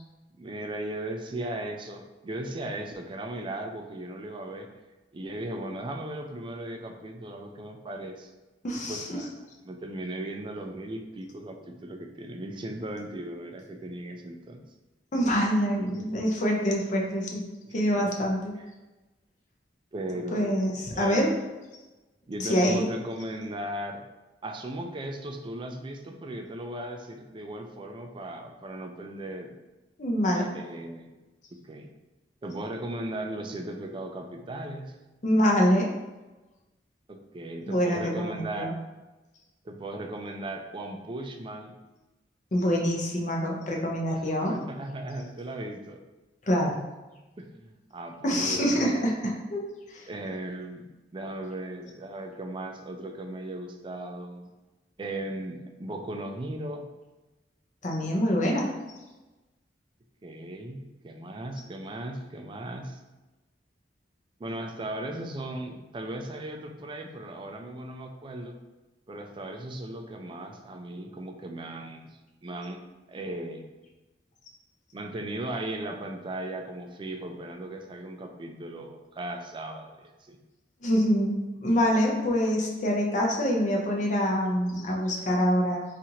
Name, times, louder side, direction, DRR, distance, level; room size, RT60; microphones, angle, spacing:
voice 1, 0.3-4.7 5.1-8.3 8.9-14.6 17.6-18.3 19.9-21.3 22.3-24.0 24.4-29.5 30.5-31.1 31.5-31.9 32.4-35.0 37.1-38.7 39.6-41.8 44.1-46.0 47.4-48.9 50.1-50.9 51.1-54.5 55.0-56.9 60.2-63.0 64.4-68.6 69.1-72.8 73.1-73.6 74.9-80.4, right 1 dB, 30° right, 3 dB, 0.4 m, -37 dB
voice 2, 8.6-9.2 15.1-17.4 17.7-18.5 20.3-21.3 22.4-22.9 30.0-30.5 35.2-35.9 37.7-38.7 42.5-44.6 46.5-46.9 48.2-49.7 49.9-50.0 57.8-58.7 80.8-85.8, equal, 45° left, -1 dB, 0.6 m, -25 dB
4.2 x 2.5 x 2.8 m, 1.1 s
head